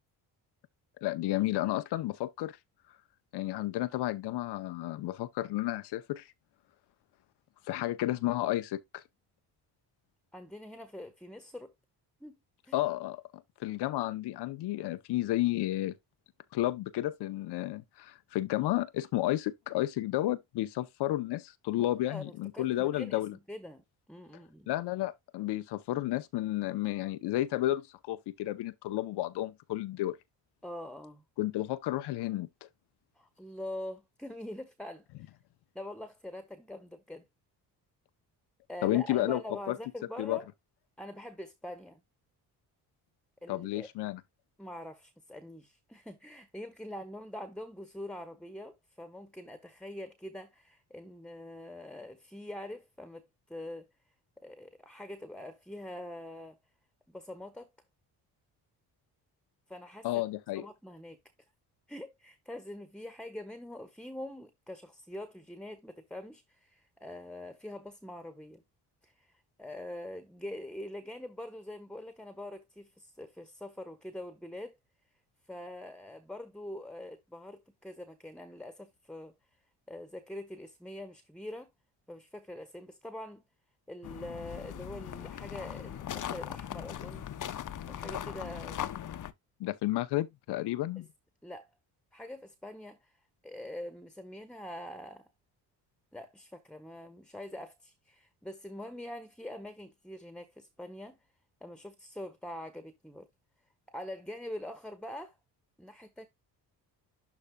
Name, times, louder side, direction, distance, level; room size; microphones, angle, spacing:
voice 1, 1.0-2.6 3.3-6.3 7.7-9.0 12.7-15.9 16.5-23.4 24.7-30.2 31.4-32.7 38.8-39.4 39.7-39.8 40.2-40.4 43.5-44.2 60.0-60.7 89.6-91.1, left 15 dB, 80° left, 0.8 m, -32 dB
voice 2, 10.3-11.7 12.2-12.4 12.6-12.8 21.9-24.7 30.6-31.2 33.1-35.1 35.7-37.2 38.7-40.5 41.0-42.0 43.4-43.9 44.6-53.9 54.4-56.6 57.1-57.7 59.7-60.1 60.5-61.2 61.9-68.6 69.0-69.3 69.6-74.8 75.5-79.3 79.9-81.7 82.1-83.4 83.9-87.3 87.9-88.9 91.0-91.1 91.4-91.7 92.1-93.2 93.4-95.3 96.1-101.2 101.6-103.3 103.9-105.4 105.8-106.3, left 1 dB, ahead, 1.4 m, -44 dB
sound 1, 84.0-89.3, left 10 dB, 50° left, 1.0 m, -39 dB
12.0 x 4.0 x 2.3 m
cardioid pair, 85°, 40 cm